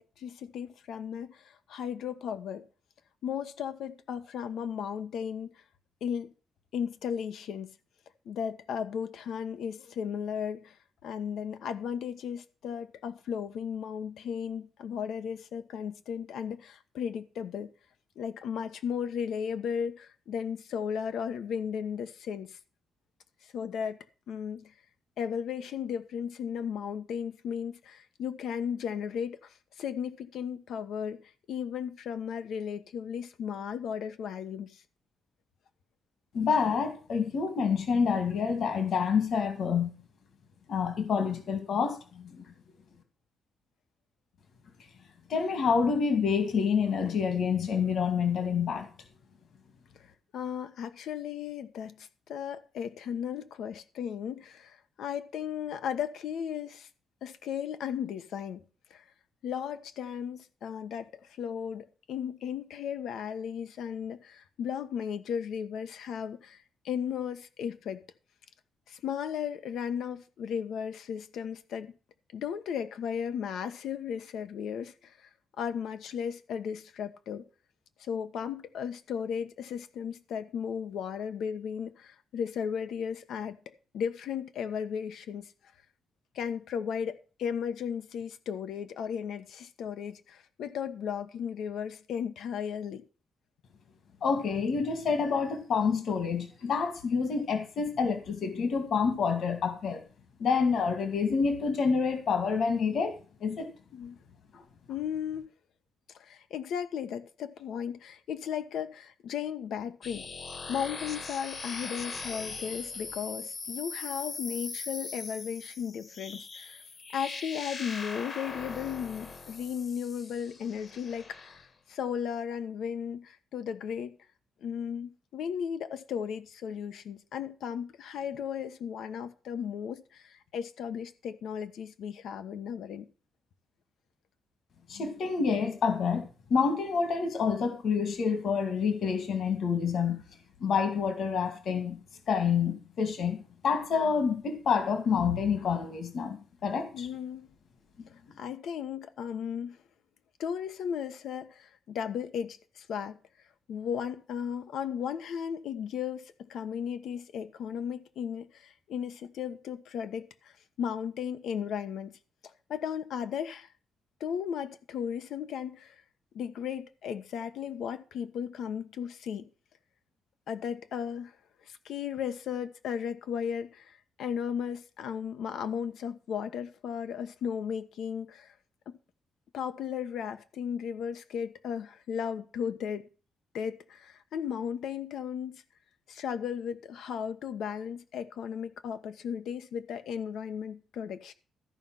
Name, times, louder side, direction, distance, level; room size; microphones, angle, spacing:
voice 1, 0.0-2.6 3.2-5.5 6.0-6.3 6.7-7.7 8.2-10.8 11.0-17.7 18.2-22.6 23.4-24.0 24.3-24.7 25.2-34.8 50.3-56.9 57.2-58.6 58.9-59.0 59.4-61.1 61.4-68.0 68.9-71.9 72.3-75.3 75.6-77.4 78.0-83.6 83.9-85.5 86.3-93.0 103.9-104.2 104.9-105.5 106.1-110.3 110.7-116.8 117.1-121.6 121.9-124.1 124.6-133.1 146.9-147.5 148.4-149.8 150.4-153.2 153.7-160.5 160.8-162.1 162.7-163.7 164.2-166.0 166.3-169.5 170.5-171.3 171.6-178.5 178.9-179.0 179.5-183.1 183.5-185.6 186.1-191.3, left 8 dB, 75° left, 1.2 m, -35 dB
voice 2, 36.3-39.9 40.7-42.4 45.3-48.9 94.2-100.0 100.4-103.7 104.5-104.6 134.9-140.2 140.6-142.0 142.3-147.1, left 6 dB, 55° left, 2.1 m, -28 dB
sound 1, 110.0-121.7, left 4 dB, 35° left, 1.3 m, -40 dB
13.5 x 5.5 x 7.6 m
wide cardioid pair, 165°, 0 cm